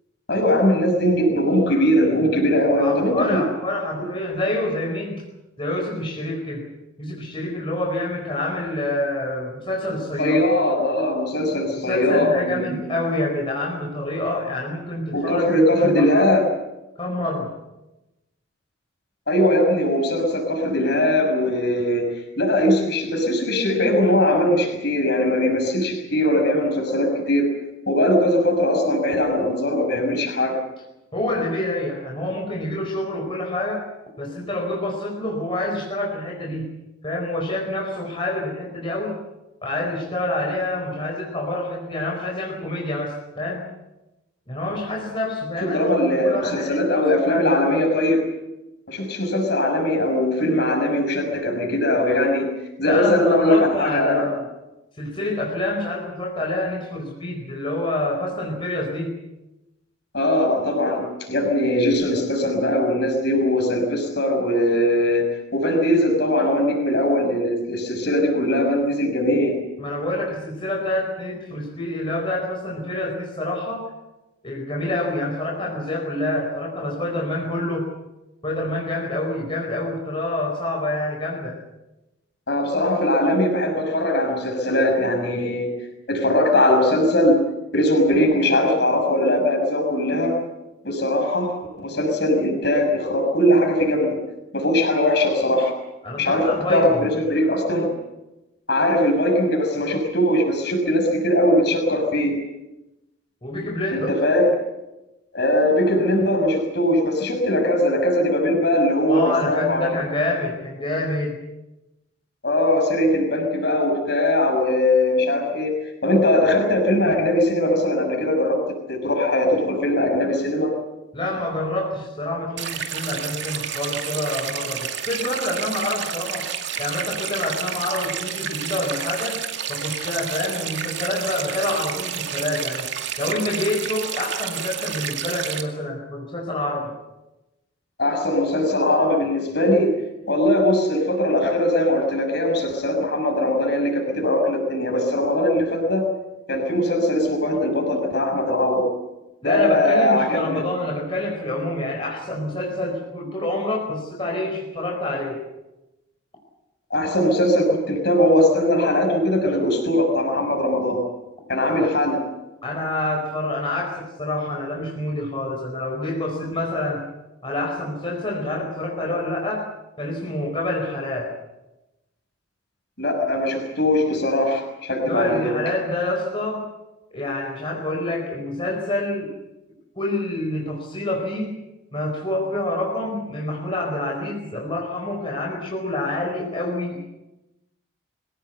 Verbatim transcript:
ايوه يا عم، الناس دي نجوم نجوم كبيره، نجوم كبيره قوي اه، يعني. طب انت وانا فاهم. وانا حرفيا زيه زي مين؟ زي يوسف الشريف كده. يوسف الشريف اللي هو بيعمل، كان عامل آه، مسلسل الصياد. صياد، اه مسلسل المسلسل ده الصياد. جامد قوي يا جدعان بطريقه، يعني ممكن تتفرج وكفر عليه كفر كم مره. دلهاب. كم مره. ايوه يا ابني، ومسلسل كفر دلهاب و... لا يوسف الش... بس يوسف الشريف عيبه ان هو اعماله مش كتير، يعني ما بيمثلش كتير ولا بيعمل مسلسلات كتير، وبقاله كذا فتره اصلا بعيد عن الانظار، ما بيعملش حاجه. هو اللي بيريح، يعني هو ممكن يجيله شغل وكل حاجه، بس انت لو جيت بصيت له هو عايز يشتغل في الحته دي. فاهم؟ هو شايف نفسه وحابب الحته دي قوي، فعايز يشتغل عليها، مش عايز يطلع بره الحته دي. يعني هو مش عايز يعمل كوميديا مثلا، فاهم؟ يعني هو مش حاسس نفسه، فاهم؟ شفت عايز دراما يعمل كل واحد المسلسلات يعيش او نفسه. الافلام العالميه طيب؟ ما شفتش مسلسل عالمي او فيلم عالمي وشدك قبل كده، او يعني زي لا انا مثلا اقول لك اتفرجت على على حاجه. سلسله افلام، مش عارف اتفرجت عليها، نيد فور سبيد اللي هو فاست اند فيريوس دي. اه طبعا يا ابني، جيسون ستاثام بقى والناس دي وسلفستر و... وفان ديزل طبعا هو النجم الاول لل- للسلسله دي كلها، فان ديزل جميل. ما انا بقول لك السلسله بتاعت نيد فور سبيد اللي هو بتاعت فاست اند فيريوس دي الصراحه جميله قوي. يعني اتفرجت على الجزئيه كلها، اتفرجت على سبايدر مان كله. سبايدر مان جامد قوي، جامد قوي بطريقه صعبه، يعني جامده. انا بصراحه في العالمي بحب اتفرج على مسلسلات يعني. اتفرجت على مسلسل بريزون بريك، مش عارف تعرفه ولا لا، باجزائه كلها. بصراحه مسلسل انتاج اخراج كل حاجه فيه جامده، ما فيهوش حاجه وحشه بصراحه. انا مش اتفرجت عارف على انت تعرف الفايكنج. بريزون بريك اصلا؟ عارف الفايكنج بس ما شفتوش، بس شفت ناس كتير قوي بتشكر فيه. وبيكي انت بليندر. فاهم. آه بيكي بلندر ما شفتوش، بس شفت لا كذا لا كذا دي بابيل بقى اللي هو اه، لا كذا ده بيصنعوا. كان جامد، كان جامد. اه سرقة البنك بقى وبتاع ومش عارف ايه. طب انت دخلت فيلم اجنبي سينما مثلا قبل كده؟ جربت ت- تروح تدخل فيلم اجنبي سينما؟ لا ما جربتش الصراحه، ما تخشش فيلم اجنبي سينما خالص ولا مره. بس كنت مثلا افلام عربي الصراحه، يعني مثلا كل ما افلام عربي تنزل جديده ولا حاجه بخشها، فاهم؟ ومسلسلات بقى بتابع على طول مسلسلات يعني. لو انت جيت شفت احسن مسلسل بالنسبه لك ايه مثلا، مسلسل عربي؟ احسن مسلسل عربي بالنسبه لي، والله بص الفتره الاخيره زي ما قلت لك هي مسلسلات محمد رمضان هي اللي كانت بتبقى واكله الدنيا، بس رمضان اللي فات ده كان في مسلسل اسمه فهد البطل بتاع احمد العوضي. ده لا انا بتكلم مش في عجبني. رمضان، انا بتكلم في العموم، يعني احسن مسلسل طول طول عمرك بصيت عليه اتفرجت عليه. احسن مسلسل كنت متابعه واستنى الحلقات وكده كان الاسطوره بتاع محمد رمضان، كان عامل حاله. انا اتفرج، انا عكسك الصراحه، انا ده مش مودي خالص. انا لو جيت بصيت مثلا على احسن مسلسل، مش عارف اتفرجت عليه ولا لا، كان اسمه جبل الحلال. لا ما شفتوش بصراحه، مش هكدب جبل عليك. الحلال ده يا اسطى، يعني مش عارف اقول لك المسلسل، كل تفصيله فيه مدفوع فيها رقم من محمود عبد العزيز الله يرحمه، كان عامل شغل عالي قوي.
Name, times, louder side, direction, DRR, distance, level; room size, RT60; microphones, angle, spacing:
voice 1, 0.3-3.4 10.2-12.8 15.1-16.4 19.3-27.5 27.9-30.6 45.6-48.2 48.9-52.5 52.8-54.3 60.1-65.2 65.5-69.6 82.5-85.7 86.1-87.4 87.7-90.4 90.8-94.2 94.5-95.7 96.2-97.9 98.7-102.4 103.9-104.5 105.3-110.0 112.4-115.7 116.0-118.6 118.9-120.7 138.0-140.0 140.3-146.0 146.5-148.9 149.4-150.6 156.9-161.0 161.5-162.2 173.0-175.5, left 1 dB, 55° left, 2 dB, 6.4 m, -20 dB
voice 2, 2.8-5.2 5.6-6.7 7.0-10.4 11.9-16.3 17.0-17.5 31.1-33.9 34.2-36.7 37.0-39.2 39.6-43.7 44.5-47.5 52.8-54.4 55.0-59.1 69.8-73.9 74.4-77.9 78.4-81.6 96.0-97.1 103.4-104.1 109.1-111.4 121.1-126.5 126.8-129.4 129.7-132.9 133.2-136.9 149.4-155.4 161.8-161.9 162.6-167.0 167.4-169.7 170.0-171.3 175.1-176.7 177.1-179.3 180.0-181.6 181.9-187.0, left 1 dB, 25° left, 0 dB, 4.8 m, -27 dB
sound 1, 122.6-135.6, right 8 dB, 65° right, 2.3 m, -30 dB
25.5 x 18.0 x 8.0 m, 0.97 s
head